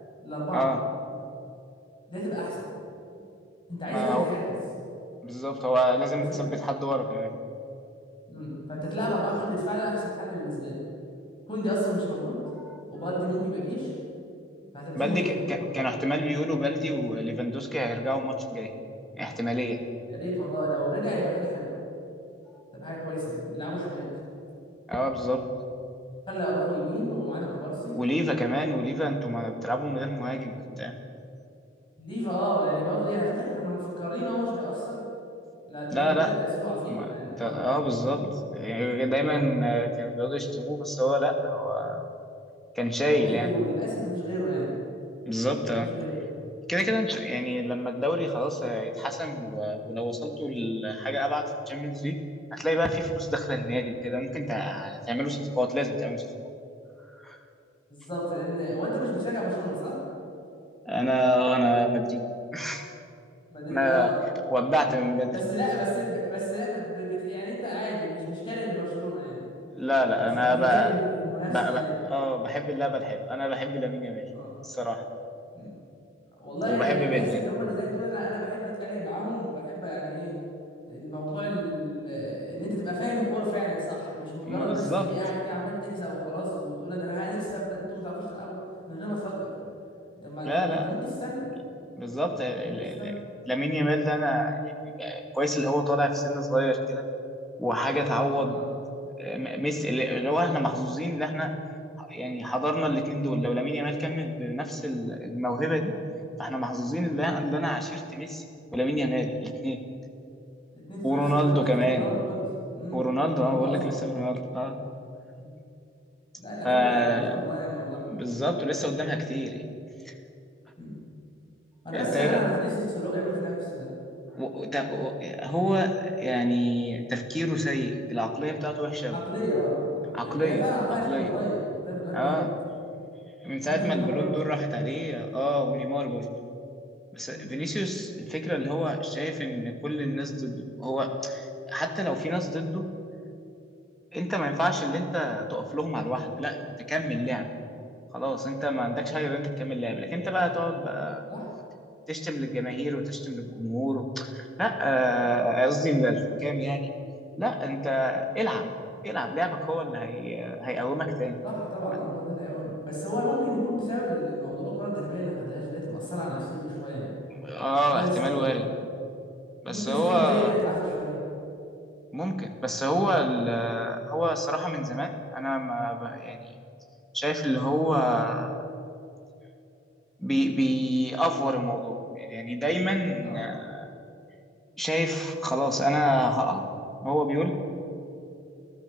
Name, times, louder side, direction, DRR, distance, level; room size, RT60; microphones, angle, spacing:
voice 1, 0.2-0.7 2.1-2.7 3.7-4.5 6.1-6.5 8.3-10.8 11.5-12.4 12.9-13.9 14.7-15.8 20.1-21.7 22.7-24.1 26.3-28.0 30.6-30.8 32.0-35.0 35.7-37.6 43.0-44.7 45.7-46.2 46.8-46.9 57.9-60.0 63.5-64.2 65.3-69.5 70.2-71.9 74.3-74.6 75.5-75.7 76.4-80.3 80.9-88.5 88.9-89.5 90.2-91.0 91.2-91.5 92.6-93.1 98.5-98.7 110.9-111.5 111.8-112.4 112.7-113.0 113.4-114.0 115.4-115.5 116.4-118.0 120.8-120.9 121.8-123.9 129.1-132.4 133.7-134.3 137.3-137.5 151.3-151.5 161.4-167.1 167.9-168.6 169.7-171.2 183.2-183.5, equal, 25° left, -5 dB, 7.9 m, -31 dB
voice 2, 3.9-4.3 5.2-7.3 12.6-12.8 15.0-18.7 19.1-19.8 24.9-25.4 28.0-30.9 35.9-36.3 36.9-37.1 37.4-42.0 42.7-43.5 45.3-45.9 46.7-52.2 52.5-56.2 57.2-57.4 60.9-62.2 62.5-62.9 63.7-64.1 64.5-65.4 69.8-70.9 71.5-71.8 72.1-74.2 74.6-75.0 76.7-77.4 84.5-85.1 90.4-90.9 92.0-93.1 93.5-94.6 95.0-97.0 97.6-98.6 99.2-101.5 102.0-105.9 106.4-108.4 108.7-109.8 111.0-112.0 112.9-114.8 116.6-117.3 118.1-119.6 120.1-120.2 121.9-122.4 124.3-129.2 130.1-130.6 131.1-131.3 132.1-132.5 133.4-136.3 137.1-142.9 144.1-146.6 146.9-147.4 148.1-151.2 152.1-156.9 157.4-158.6 159.0-161.4 167.4-168.6 169.6-170.6 172.1-176.4 177.1-178.5 180.2-183.9 184.8-186.7 187.0-187.5, equal, ahead, 3 dB, 2.3 m, -27 dB
29.5 x 16.5 x 7.2 m, 2.7 s
head